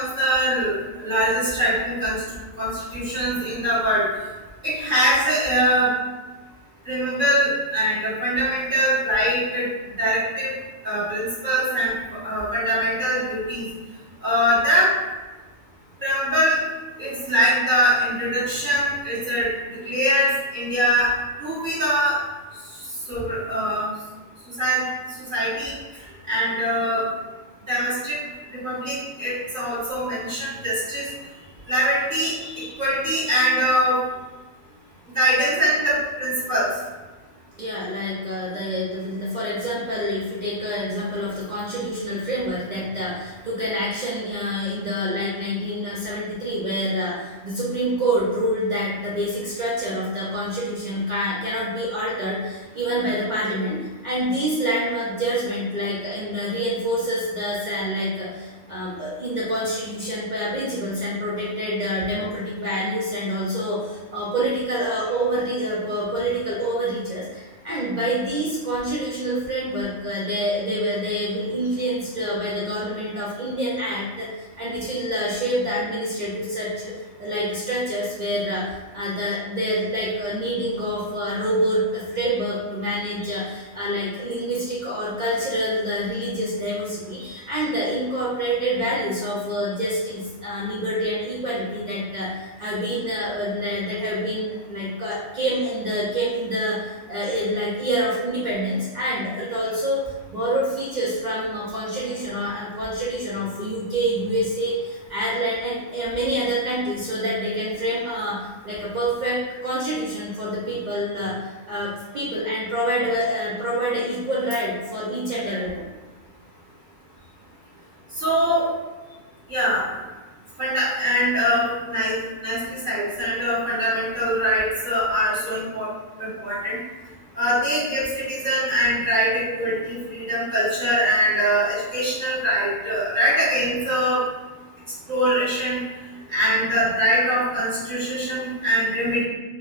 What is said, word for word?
of the largest writing const- constitutions in the world. It has a preamble and a fundamental right, directive uh, principles, and uh, fundamental duties. Uh, the preamble is like the introduction. It uh, declares India to be the so, uh, society, society and uh, domestic republic. It's also mentioned justice, liberty, equality, and uh, guidance and the principles. Yeah, like uh, the, the, the for example, if you take an example of the constitutional framework that uh, took an action uh, in the like nineteen seventy-three, where uh, the Supreme Court ruled that the basic structure of the constitution ca- cannot be altered even by the parliament, and these landmark judgment like in the reinforces the uh, like uh, um, in the constitution uh, principles and protected uh, democratic values and also uh, political uh, overre- uh, po- political overreaches, and by these constitutional framework, uh, they, they were they will influenced uh, by the government of Indian Act, and which will uh, shape the administrative such like structures where uh, uh, the they're like uh, needing of uh, robot framework to manage uh, uh, like linguistic or cultural uh, religious diversity and the incorporated values of uh, justice, uh, liberty and equality that uh, have been uh, that that have been like uh, came in the came in the uh, in like year of independence, and it also borrowed features from uh, constitution or uh, constitution of U K, U S A, Ireland, and uh, many other countries, so that they can frame uh, like a perfect constitution for the people, uh, uh, people, and provide uh, provide an equal right for each and everyone. So yeah, funda- and uh, nice, nicely sides and uh, fundamental rights uh, are so import- important. Uh, they give citizen and right equality, freedom, culture, and uh, educational right, uh, right against uh, exploration, and the right of constitution and remedy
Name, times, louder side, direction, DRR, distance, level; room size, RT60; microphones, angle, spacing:
voice 1, 0.0-2.2 2.6-4.0 4.6-5.9 6.9-9.6 10.0-10.5 10.8-13.6 14.2-14.9 16.0-16.6 17.0-19.5 19.8-21.1 21.4-22.1 23.1-23.9 24.6-24.8 25.3-25.7 26.3-27.0 27.7-28.2 28.6-31.0 31.7-32.3 32.8-34.0 35.1-36.7 99.3-99.4 115.5-115.6 118.2-118.6 119.5-119.8 120.6-125.9 126.2-126.8 127.3-134.2 135.1-135.8 136.3-139.2, equal, 40° right, -12 dB, 1.3 m, -22 dB
voice 2, 32.2-32.8 37.6-115.9, equal, 85° right, -7 dB, 0.4 m, -27 dB
4.1 x 2.0 x 2.4 m, 1.2 s
omnidirectional pair, 1.4 m